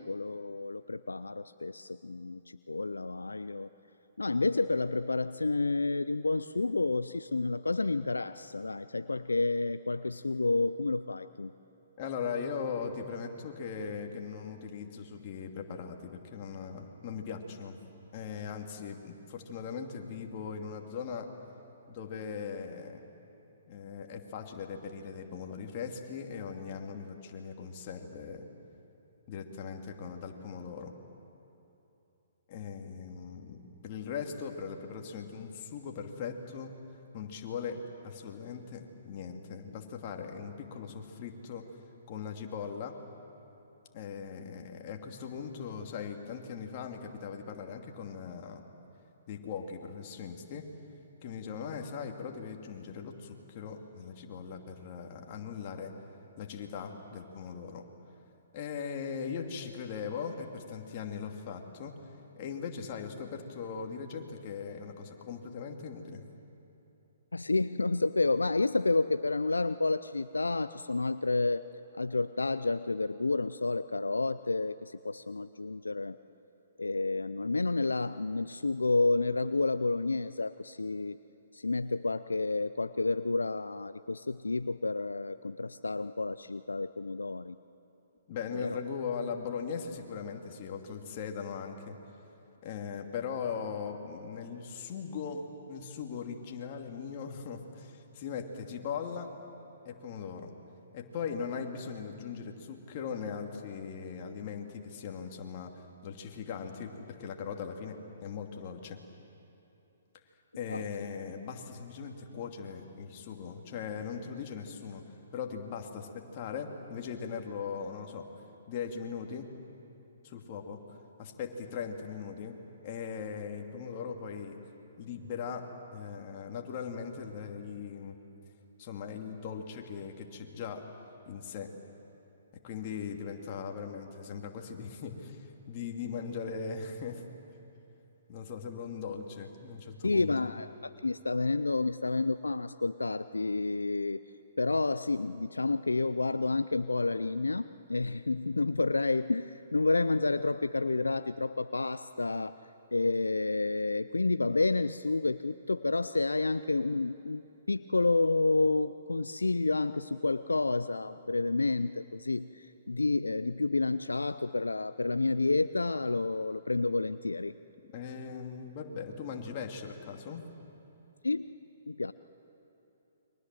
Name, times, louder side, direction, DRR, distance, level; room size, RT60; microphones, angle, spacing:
voice 1, 0.0-3.7 4.2-11.5 67.3-71.6 72.0-76.2 76.8-81.2 81.5-87.6 88.5-88.8 110.7-110.8 140.0-144.2 144.6-152.5 152.9-167.5 171.2-171.5 171.9-172.1, left 3 dB, 85° left, 13 dB, 0.5 m, -30 dB
voice 2, 12.0-17.8 18.1-21.3 21.9-23.0 23.7-28.5 29.3-30.9 32.5-36.7 37.1-41.6 42.1-43.0 43.9-48.6 49.3-50.6 51.2-55.9 56.4-57.9 58.5-61.9 62.4-66.2 88.3-92.0 92.6-99.3 99.8-100.5 100.9-105.7 106.0-109.0 110.6-115.0 115.3-118.3 118.7-119.5 120.2-122.6 122.8-124.6 125.0-128.1 128.8-130.8 131.3-131.7 132.6-137.2 138.3-140.3 167.9-170.5, left 6 dB, 40° left, 3 dB, 2.7 m, -39 dB
29.5 x 23.5 x 7.7 m, 3.0 s
figure-of-eight pair, 130°, 0 cm